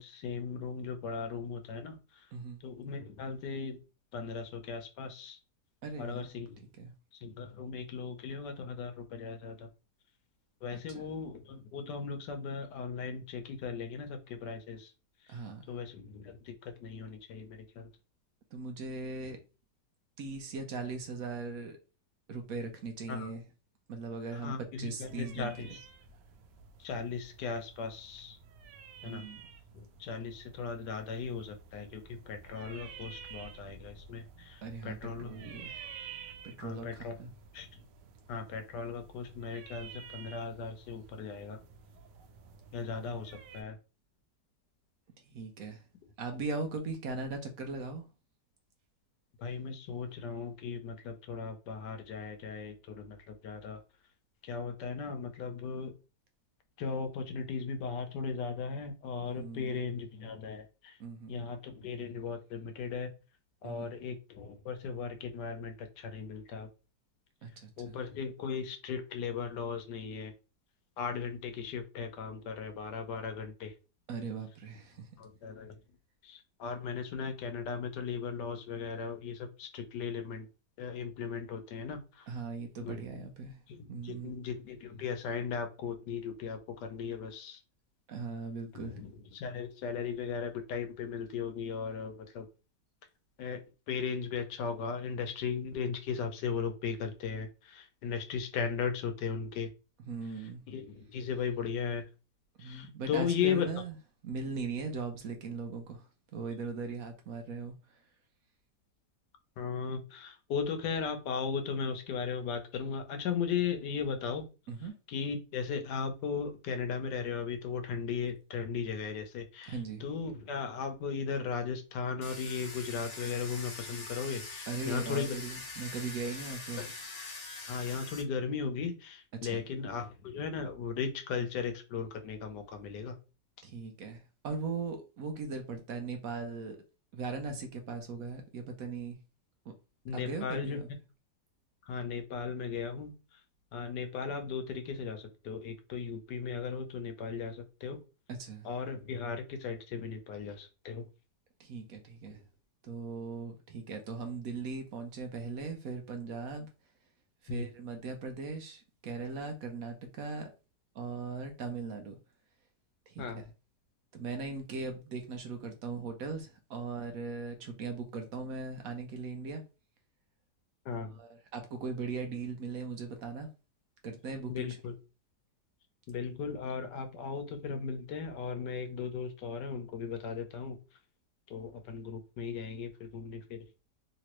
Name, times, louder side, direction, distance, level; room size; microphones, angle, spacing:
voice 1, 0.0-2.3 2.6-3.8 4.1-5.4 6.0-6.6 7.2-9.7 10.6-14.9 15.3-15.4 15.7-17.9 23.1-23.3 24.3-25.8 26.8-28.4 29.0-29.2 29.7-35.6 36.6-37.2 37.5-37.8 38.3-41.6 42.7-43.8 49.4-53.8 54.4-55.9 56.8-61.0 61.3-63.1 63.6-66.7 67.8-70.3 71.0-73.7 75.2-75.8 76.2-80.5 80.8-82.3 82.8-83.1 83.7-87.6 88.7-92.5 93.4-99.7 100.7-102.1 102.6-103.7 109.6-114.5 115.1-125.3 126.8-126.9 127.7-133.2 140.0-140.8 141.8-143.4 143.7-148.0 148.6-151.1 157.5-157.7 163.2-163.4 170.8-171.2 174.5-174.9 176.1-180.8 181.5-183.7, left 6 dB, 80° left, 1.3 m, -37 dB
voice 2, 5.8-6.3 6.8-6.9 10.7-11.1 15.3-15.6 18.5-19.4 20.2-21.8 22.3-23.4 23.9-25.7 29.0-29.4 34.6-35.8 36.4-37.3 45.3-45.8 46.2-48.1 59.3-59.8 61.0-61.5 63.6-63.9 67.4-68.0 74.1-75.1 82.3-83.6 83.9-84.3 88.1-89.0 100.1-100.6 102.6-103.9 104.2-106.0 106.3-108.0 114.7-114.9 119.7-120.0 124.7-126.9 129.3-129.6 133.6-136.8 137.1-139.2 139.7-139.8 140.1-140.9 148.3-148.7 151.6-152.4 152.8-156.7 157.4-160.5 160.9-162.2 163.1-163.4 164.1-169.6 171.2-173.5 174.0-174.8, right 4 dB, 65° right, 1.0 m, -39 dB
sound 1, 25.0-43.6, right 6 dB, 85° right, 1.2 m, -51 dB
Domestic sounds home sounds, 122.2-128.2, left 3 dB, 50° left, 1.1 m, -44 dB
3.3 x 3.0 x 3.0 m
omnidirectional pair, 1.8 m